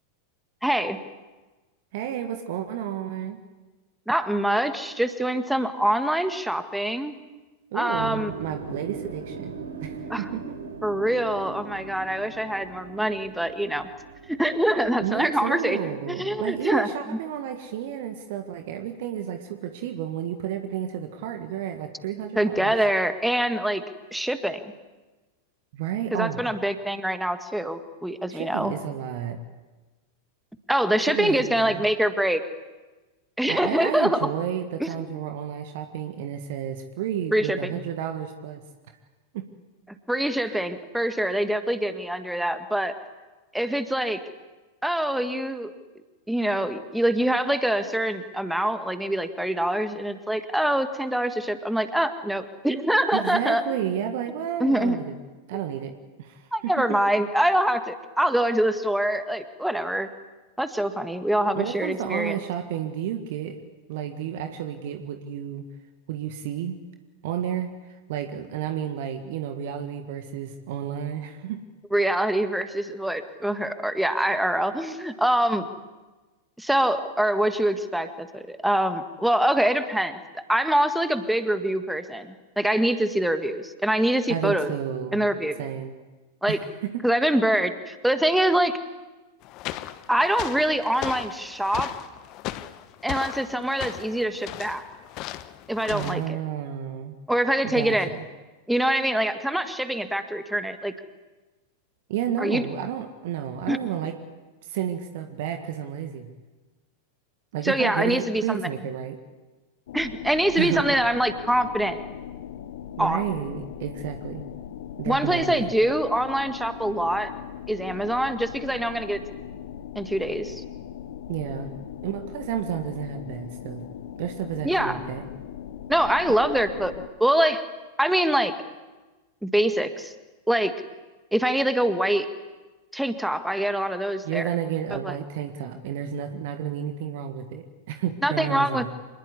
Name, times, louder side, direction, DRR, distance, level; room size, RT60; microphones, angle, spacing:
voice 1, 0.6-1.0 4.1-7.1 7.7-8.3 10.1-10.3 10.8-13.9 14.3-15.8 16.1-17.2 22.3-23.8 24.1-24.6 26.1-28.7 30.7-32.4 33.4-34.3 34.8-34.9 37.3-37.7 40.1-43.0 43.5-44.2 44.8-45.7 46.3-53.6 54.6-55.0 55.5-55.6 56.5-60.1 60.6-62.4 71.9-75.7 76.6-84.7 85.1-85.6 86.4-86.6 87.0-88.8 90.1-91.9 93.0-94.8 95.7-96.4 97.3-98.1 98.7-100.9 102.4-102.6 103.7-103.8 107.6-108.6 109.9-112.0 113.0-113.2 115.1-117.3 117.7-119.2 120.0-120.6 124.6-125.0 125.9-127.6 128.0-128.5 129.4-130.1 130.5-130.7 131.3-132.3 132.9-134.5 135.0-135.1 138.2-138.9, right 1 dB, ahead, 9 dB, 1.8 m, -24 dB
voice 2, 1.9-3.4 7.7-9.5 9.8-10.6 15.0-22.7 25.7-26.4 28.3-29.4 31.1-31.9 33.5-38.6 39.3-39.5 40.4-40.6 53.1-55.2 55.5-55.9 56.2-56.7 61.5-63.6 63.9-65.7 66.1-66.8 67.2-71.6 84.3-85.2 85.6-85.9 86.5-86.9 95.9-97.1 97.6-98.2 102.1-104.1 104.6-106.3 107.5-109.2 110.6-110.8 113.0-114.4 115.0-115.7 121.3-121.7 122.0-123.8 124.2-125.2 134.2-138.9, right 9 dB, 50° right, 7 dB, 1.8 m, -31 dB
sound 1, 7.9-18.0 18.3-20.0, right 4 dB, 70° right, 3.7 m, -41 dB
sound 2, 89.4-96.3, left 14 dB, 40° left, 1.2 m, -37 dB
sound 3, 109.9-127.1, left 9 dB, 60° left, 1.6 m, -39 dB
26.5 x 20.0 x 9.7 m, 1.2 s
figure-of-eight pair, 90°, 0 cm